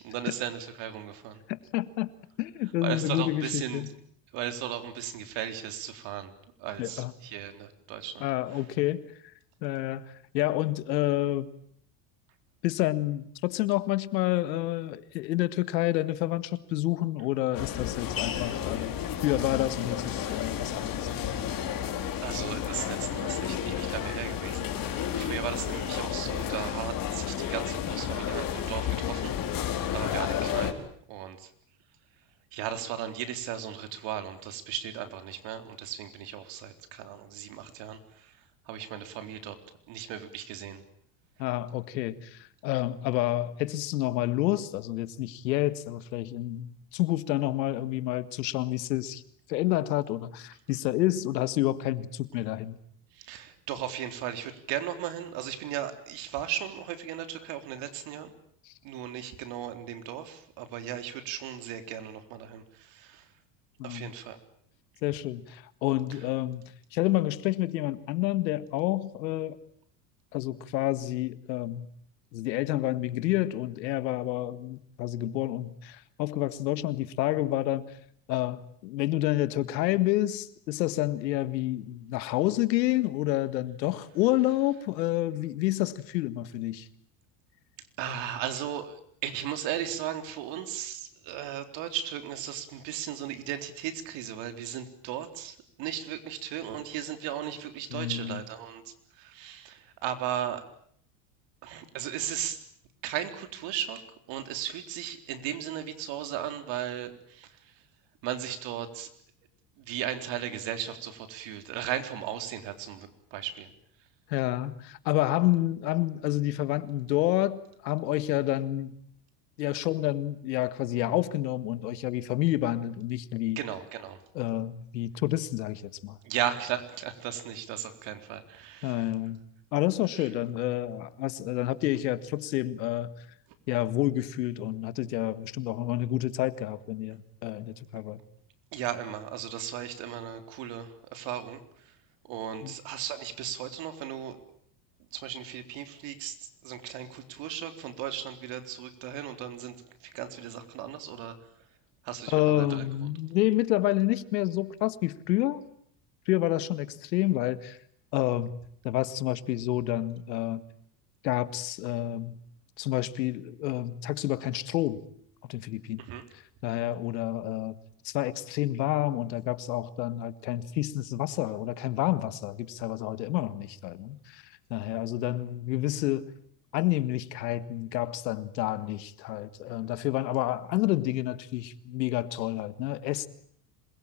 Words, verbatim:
Und dann ist er in der Türkei rumgefahren. Das Weil ist es eine dort auch gute ein bisschen, Geschichte. weil es dort auch ein bisschen gefährlicher ist zu fahren als Ja. hier in Deutschland. Ah, okay. Äh, ja, und äh, bist dann trotzdem noch manchmal äh, in der Türkei deine Verwandtschaft besuchen oder ist das jetzt einfach, äh, früher war das und jetzt ist äh, was anderes? Also das letzte Mal ist nicht ewig lange her gewesen. Früher war das nämlich auch so, da hat sich die ganze große Familie im Dorf getroffen. Da waren wir alle klein. Und ja, das war dann jedes Jahr so ein Ritual und das besteht einfach nicht mehr. Und deswegen bin ich auch seit, keine Ahnung, sieben, acht Jahren, habe ich meine Familie dort nicht mehr wirklich gesehen. Ah, okay. Ähm, aber hättest du noch mal Lust, also jetzt nicht jetzt, aber vielleicht in Zukunft dann noch mal irgendwie mal zu schauen, wie es sich verändert hat oder wie es da ist, oder hast du überhaupt keinen Bezug mehr dahin? Doch, auf jeden Fall. Ich würde gern noch mal hin. Also ich bin ja, ich war schon häufiger in der Türkei, auch in den letzten Jahren. Nur nicht genau in dem Dorf. Aber ja, ich würde schon sehr gerne noch mal dahin. Auf jeden Fall. Sehr schön. Und ähm, ich hatte mal ein Gespräch mit jemand anderem, der auch, äh, also quasi, ähm, also die Eltern waren migriert und er war aber quasi geboren und aufgewachsen in Deutschland. Und die Frage war dann, äh, wenn du dann in der Türkei bist, ist das dann eher wie nach Hause gehen oder dann doch Urlaub? Äh, wie, wie ist das Gefühl immer für dich? Ah, also ich muss ehrlich sagen, für uns äh, Deutsch-Türken ist das ein bisschen so eine Identitätskrise, weil wir sind dort nicht wirklich Türken und hier sind wir auch nicht wirklich Deutsche Hm, leider. Und aber also es ist kein Kulturschock und es fühlt sich in dem Sinne wie zu Hause an, weil man sich dort wie ein Teil der Gesellschaft sofort fühlt. Rein vom Aussehen her zum Beispiel. ja, aber haben, haben, also die Verwandten dort haben euch ja dann ja schon dann ja quasi ja aufgenommen und euch ja wie Familie behandelt und nicht wie, Genau, genau. äh, wie Touristen, sage ich jetzt mal. Ja, klar, klar, das nicht, das auf keinen Fall. Äh, aber das ist doch schön. Dann, äh, hast, dann habt ihr euch ja trotzdem äh, ja wohlgefühlt und hattet ja bestimmt auch immer eine gute Zeit gehabt, wenn ihr äh, in der Türkei wart. Ja, immer. Also das war echt immer eine coole Erfahrung. Und hast du eigentlich bis heute noch, wenn du zum Beispiel in die Philippinen fliegst, so einen kleinen Kulturschock von Deutschland wieder zurück dahin und dann sind ganz viele Sachen anders oder hast du dich mittlerweile dran gewohnt? Ähm, nee, mittlerweile nicht mehr so krass wie früher. Früher war das schon extrem, weil ähm, da war es zum Beispiel so, dann äh, gab es ähm, zum Beispiel äh, tagsüber keinen Strom auf den Philippinen. Mhm. Daher, oder äh, es war extrem warm und da gab es auch dann halt kein fließendes Wasser oder kein Warmwasser. Gibt es teilweise heute immer noch nicht halt, ne? Daher, also dann gewisse Annehmlichkeiten gab es dann da nicht halt. Äh, dafür waren aber andere Dinge natürlich mega toll halt, ne? Essen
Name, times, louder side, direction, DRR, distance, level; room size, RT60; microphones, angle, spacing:
voice 1, 0.0-1.4 2.8-3.8 4.3-6.3 6.6-8.2 8.5-8.6 20.9-21.1 22.2-29.4 29.9-30.8 31.1-31.5 32.5-39.6 39.9-40.8 53.1-58.3 58.8-63.3 63.8-64.4 88.0-100.6 101.6-102.6 103.0-107.7 108.2-109.1 109.8-113.7 123.6-124.2 126.2-129.1 130.2-130.3 137.9-138.0 138.7-142.0 142.2-144.4 145.1-146.4 146.6-151.3 152.0-152.8 166.0-166.2, right 10 dB, 60° right, 8 dB, 4.1 m, -36 dB
voice 2, 1.5-3.9 6.8-7.1 8.2-9.1 9.6-11.5 12.6-21.5 41.4-49.2 49.5-52.8 58.7-58.8 63.8-64.1 65.0-66.6 66.9-69.6 70.3-71.9 72.3-77.9 78.3-86.9 97.9-98.4 114.3-119.0 119.6-123.6 124.4-126.2 128.8-129.4 129.7-133.1 133.7-138.2 142.6-142.7 152.3-155.7 156.3-157.8 158.1-158.6 158.8-160.6 161.2-162.4 162.8-165.0 165.5-166.0 166.6-167.8 168.0-174.4 174.7-176.3 176.7-183.3, left 15 dB, 90° left, 13 dB, 1.9 m, -29 dB
sound 1, 17.5-30.7, left 10 dB, 40° left, 4.3 m, -32 dB
26.5 x 21.5 x 9.0 m, 0.65 s
supercardioid pair, 115°, 49 cm